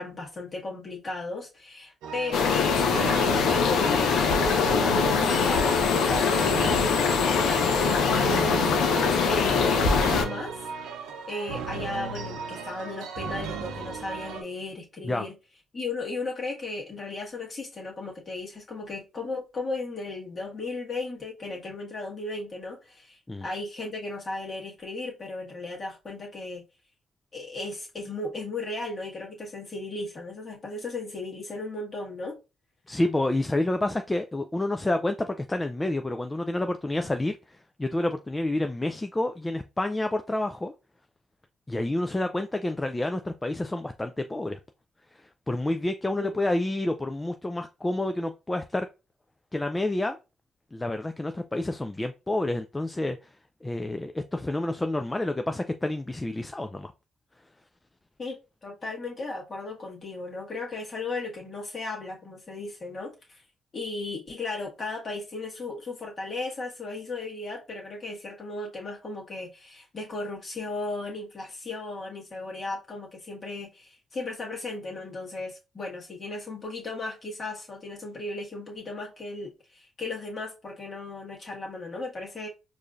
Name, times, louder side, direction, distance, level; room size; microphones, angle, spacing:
voice 1, 0.0-10.5 11.3-15.3 15.7-26.6 27.3-32.4 46.2-46.3 58.2-63.4 63.7-82.5, left 3 dB, 35° left, 1.5 m, -36 dB
sound 1, 2.0-14.4, right 5 dB, 90° right, 0.6 m, -35 dB
sound 2, 2.3-10.2, left 5 dB, 80° left, 0.6 m, -23 dB
voice 2, 32.9-40.7 41.7-44.6 45.1-48.9 49.5-50.2 50.7-53.2 53.6-56.9, left 1 dB, 15° left, 0.3 m, -29 dB
4.7 x 2.6 x 2.5 m
cardioid pair, 90°, 0 cm